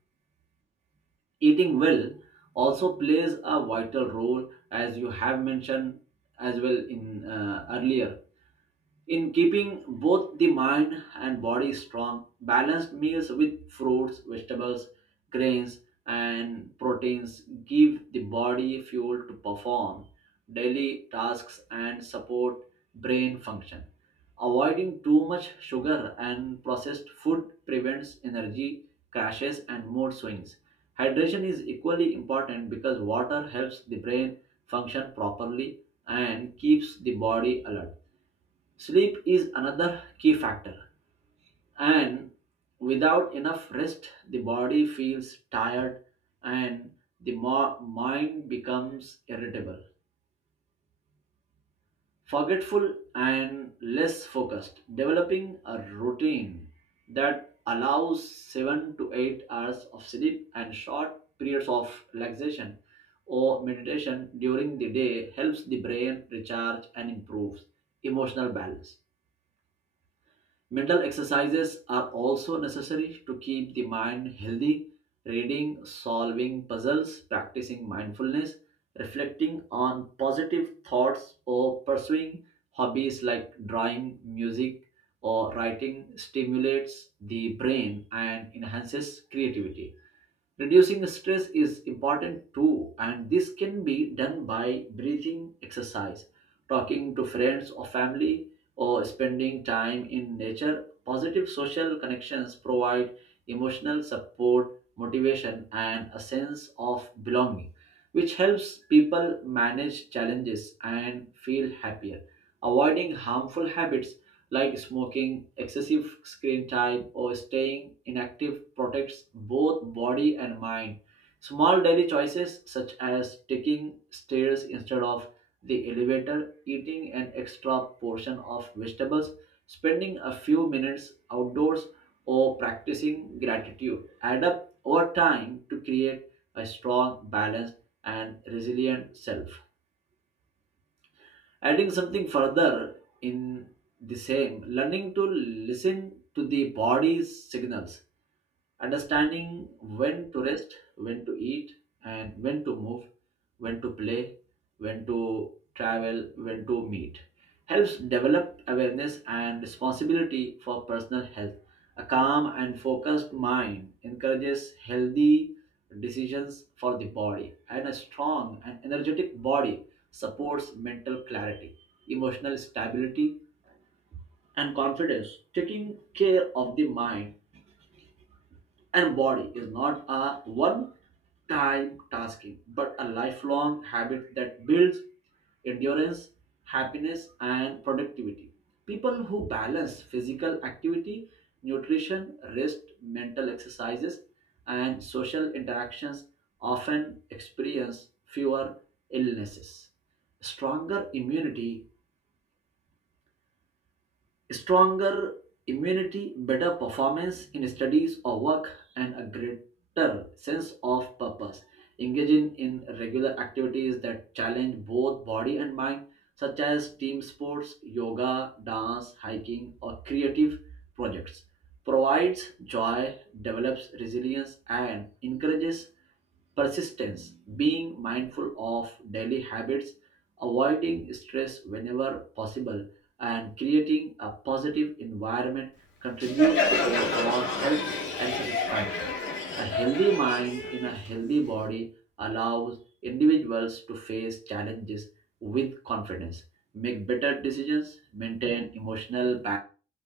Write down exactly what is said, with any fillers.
Eating well also plays a vital role, as you have mentioned as well in uh, earlier, in keeping both the mind and body strong. Balanced meals with fruits, vegetables, grains, and proteins give the body fuel to perform daily tasks and support brain function. Avoiding too much sugar and processed food prevents energy crashes and mood swings. Hydration is equally important because water helps the brain function properly and keeps the body alert. Sleep is another key factor, and without enough rest, the body feels tired and the mo- mind becomes irritable, forgetful, and less focused. Developing a routine that allows seven to eight hours of sleep and short periods of relaxation or meditation during the day helps the brain recharge and improves emotional balance. Mental exercises are also necessary to keep the mind healthy. Reading, solving puzzles, practicing mindfulness, reflecting on positive thoughts, or pursuing hobbies like drawing, music, or writing stimulates the brain and enhances creativity. Reducing stress is important too, and this can be done by breathing exercise, talking to friends or family, or spending time in nature. Positive social connections provide emotional support, motivation, and a sense of belonging, which helps people manage challenges and feel happier. Avoiding harmful habits like smoking, excessive screen time, or staying inactive protects both body and mind. Small daily choices such as taking stairs instead of the elevator, eating an extra portion of vegetables, spending a few minutes outdoors, or practicing gratitude add up over time to create a strong, balanced, and resilient self. Adding something further in the same, learning to listen to the body's signals, understanding when to rest, when to eat, and when to move, when to play, when to travel, when to meet, helps develop awareness and responsibility for personal health. A calm and focused mind encourages healthy decisions for the body, and a strong and energetic body supports mental clarity, emotional stability, and confidence. Taking care of the mind and body is not a one time tasking but a lifelong habit that builds endurance, happiness, and productivity. People who balance physical activity, nutrition, rest, mental exercises, and social interactions often experience fewer illnesses, stronger immunity, stronger immunity, better performance in studies or work, and a greater sense of purpose. Engaging in regular activities that challenge both body and mind, such as team sports, yoga, dance, hiking, or creative projects, provides joy, develops resilience, and encourages persistence. Being mindful of daily habits, avoiding stress whenever possible, and creating a positive environment contributes to overall health and satisfaction. A healthy mind in a healthy body allows individuals to face challenges with confidence, make better decisions, maintain emotional balance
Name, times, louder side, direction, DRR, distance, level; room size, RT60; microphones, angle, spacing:
voice 1, 1.4-2.2 2.6-6.0 6.4-8.1 9.1-14.9 15.3-15.8 16.1-20.0 20.5-22.5 22.9-23.8 24.4-28.8 29.1-30.5 31.0-34.3 34.7-35.7 36.1-37.9 38.8-40.9 41.8-42.3 42.8-45.9 46.4-46.9 47.2-49.8 52.3-56.7 57.1-61.1 61.4-62.7 63.3-67.5 68.0-68.9 70.7-74.8 75.3-78.5 79.0-82.4 82.7-84.7 85.2-89.9 90.6-96.2 96.7-98.4 98.8-103.1 103.5-104.7 105.0-107.7 108.1-112.2 112.6-114.1 114.5-120.9 121.4-125.3 125.6-129.3 129.7-131.8 132.3-136.2 136.5-137.7 138.0-139.6 141.2-141.3 141.6-142.9 143.2-143.7 144.0-146.1 146.4-148.0 148.8-151.6 152.0-153.0 153.6-154.3 154.8-155.5 155.8-157.2 157.7-161.5 162.0-165.5 165.9-169.8 170.1-171.7 172.1-173.4 174.6-177.3 178.9-180.9 181.5-185.0 185.6-186.3 186.7-188.5 188.9-191.2 191.6-192.8 193.0-194.2 194.7-196.2 196.6-198.7 199.1-199.9 200.4-201.8 204.5-205.3 205.7-209.6 210.0-211.6 212.0-216.1 216.4-220.6 221.0-221.4 221.9-225.9 226.6-229.9 230.4-232.8 233.2-235.7 236.0-237.8 238.2-239.1 239.5-241.9 242.2-242.8 243.0-245.0 245.4-246.4 246.7-249.6, right 5 dB, 35° right, 1 dB, 0.5 m, -28 dB
Crowd, 236.2-241.6, left 3 dB, 75° left, 0.6 m, -29 dB
2.1 x 2.0 x 3.5 m, 0.37 s
cardioid pair, 90°, 20 cm